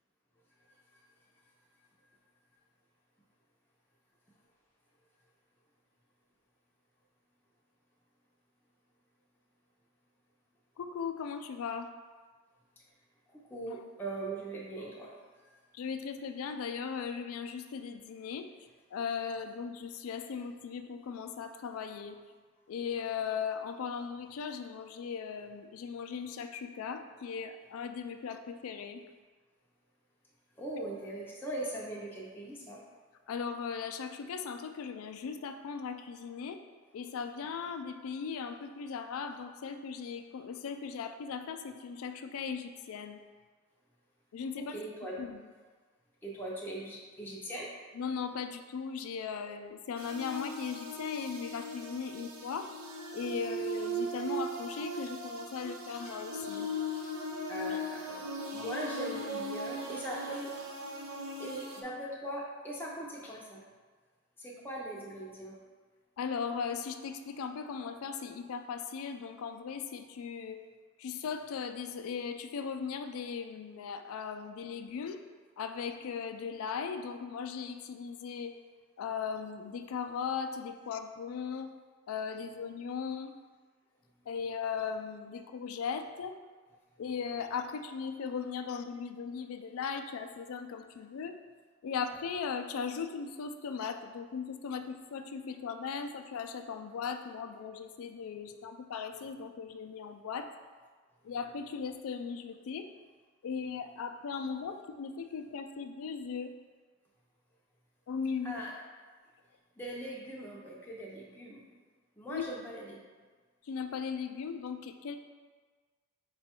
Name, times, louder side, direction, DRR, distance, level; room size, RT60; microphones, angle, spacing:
voice 1, 10.8-11.9 15.7-18.5 18.9-22.2 22.7-29.0 33.3-36.6 36.9-43.2 44.3-44.8 45.2-45.4 47.9-52.7 53.1-56.7 57.0-57.1 57.7-57.8 66.2-70.6 71.0-75.2 75.6-78.5 79.0-81.7 82.1-83.3 84.3-86.4 87.0-91.4 91.8-100.5 101.2-102.9 103.4-106.5 108.1-108.6 112.3-112.4 113.6-115.2, left 6 dB, 75° left, 8 dB, 0.3 m, -38 dB
voice 2, 13.3-15.2 15.4-15.6 30.5-32.8 44.7-45.2 46.2-47.7 57.5-60.5 61.4-63.6 64.4-65.6 108.4-108.7 109.8-111.6 112.2-113.0, right 1 dB, 10° left, -5 dB, 0.5 m, -40 dB
sound 1, 50.0-61.8, right 1 dB, 75° right, 0.6 m, -38 dB
4.9 x 2.3 x 4.3 m, 1.4 s
head